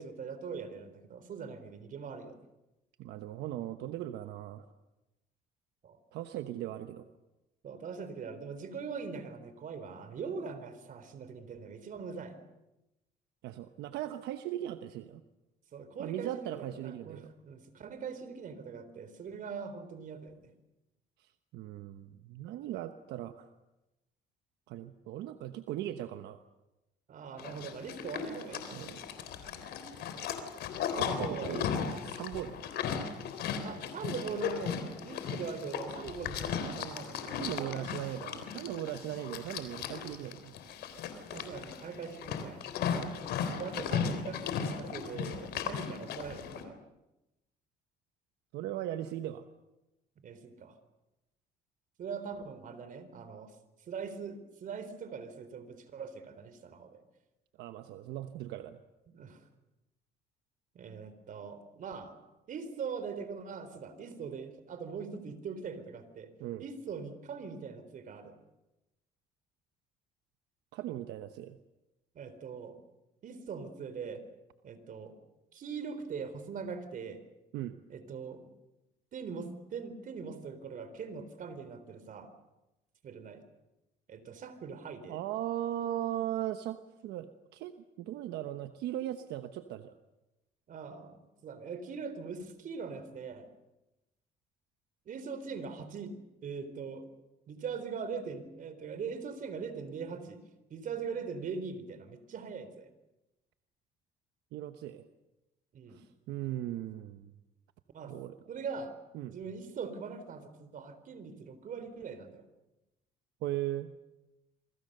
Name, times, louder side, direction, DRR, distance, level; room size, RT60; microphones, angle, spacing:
voice 1, 0.0-2.4 5.8-6.0 7.6-12.4 15.7-20.3 27.1-29.1 31.0-31.6 33.6-37.8 41.3-42.6 43.2-46.8 50.2-50.7 52.0-53.5 53.9-57.0 59.1-59.4 60.7-62.1 62.5-66.3 66.6-68.4 72.2-72.8 73.2-74.2 74.6-75.2 75.5-77.2 77.9-78.5 79.1-82.3 83.0-83.4 84.1-85.2 90.7-93.5 95.1-97.1 97.5-100.4 100.7-102.9 105.7-106.0 107.9-108.2 108.5-108.9 109.3-112.5, right 5 dB, 50° right, 11 dB, 3.9 m, -41 dB
voice 2, 3.0-4.7 6.1-7.1 13.4-15.2 16.0-17.3 21.2-23.5 24.7-26.4 28.7-29.0 31.0-31.7 32.0-32.6 37.4-40.5 48.5-49.5 57.6-58.8 66.4-66.6 70.7-71.6 77.5-77.8 85.1-89.9 104.5-105.0 105.9-107.3 108.1-108.4 109.1-109.4 113.4-113.9, right 12 dB, 85° right, 9 dB, 1.1 m, -38 dB
Livestock farm animals working animals, 27.4-46.6, left 7 dB, 75° left, 3.8 m, -36 dB
27.0 x 23.5 x 6.7 m, 0.97 s
cardioid pair, 110°, 17 cm